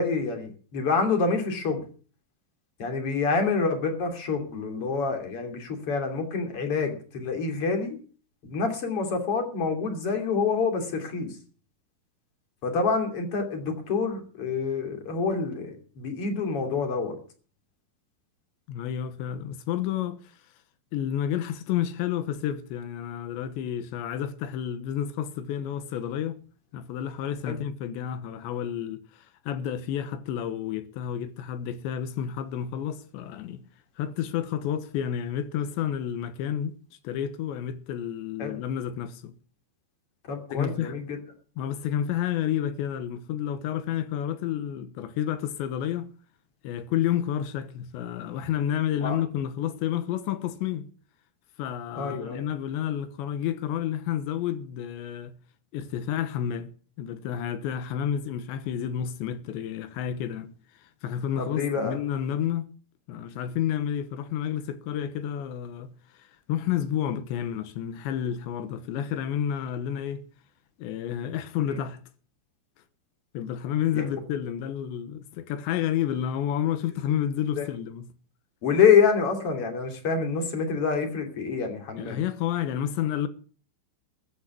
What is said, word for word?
ايه يعني بيبقى عنده ضمير في الشغل، يعني بيعامل ربنا في شغل اللي هو يعني بيشوف فعلا ممكن علاج تلاقيه غالي بنفس المواصفات موجود زيه هو هو بس رخيص. فطبعا انت الدكتور آه، هو اللي بإيده الموضوع دوت. ايوه فعلا، بس برضو المجال حسيته مش حلو فسيبت. يعني انا دلوقتي شا- عايز افتح البيزنس خاص بي اللي هو الصيدليه. انا فاضل لي حوالي حلو. سنتين في الجامعه، فبحاول ابدا فيها حتى لو جبتها وجبت حد يكتبها باسمه لحد ما اخلص. فيعني خدت شويه خطوات في، يعني عملت مثلا المكان اشتريته وعملت حلو. المبنى ذات نفسه. طب بس كان كويس، في جميل جدا. اه بس كان في حاجه غريبه كده. المفروض لو تعرف يعني قرارات التراخيص بتاعت الصيدليه، آه، كل يوم قرار شكل. ف... واحنا بنعمل المبنى اه. كنا خلاص تقريبا خلصنا التصميم، ايوه. فلقينا بيقول لنا القرار جه قرار ان احنا نزود آه، ارتفاع الحمام. بتاع- بتاع الحمام يزيد- مش عارف يزيد نص متر حاجه كده يعني. فاحنا كنا طب خلاص ليه بقى؟ صممنا المبنى، مش عارفين نعمل ايه. فرحنا مجلس القرية كده، رحنا اسبوع كامل عشان نحل الحوار ده. في الاخر عملنا قال لنا ايه، آه، احفر لتحت يبقى الحمام ينزل يحفظ. بالسلم ده ال... كانت حاجة غريبة، اللي هو عمره ما شفت حمام ينزل له ازاي؟ بسلم اصلا. وليه يعني اصلا؟ يعني انا مش فاهم النص متر ده هيفرق في ايه يعني هي حمام؟ قواعد يعني مثلا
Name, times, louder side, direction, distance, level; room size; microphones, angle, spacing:
voice 1, 0.0-1.8 2.8-8.0 8.4-11.4 12.6-17.2 27.5-27.6 38.4-38.6 40.3-41.2 49.0-49.2 51.9-52.4 61.4-62.0 71.7-71.8 73.9-74.1 77.6-77.7 78.6-82.2, left 5 dB, 35° left, 2.9 m, -27 dB
voice 2, 18.7-20.2 20.9-26.4 26.7-33.6 34.0-36.8 37.0-39.3 40.5-40.9 41.6-46.1 46.6-50.9 51.6-55.4 55.7-56.7 57.0-60.5 61.0-62.7 63.1-65.9 66.2-70.2 70.8-72.0 73.3-78.0 82.0-83.3, left 10 dB, 75° left, 3.0 m, -30 dB
14.0 x 8.5 x 8.3 m
omnidirectional pair, 5.8 m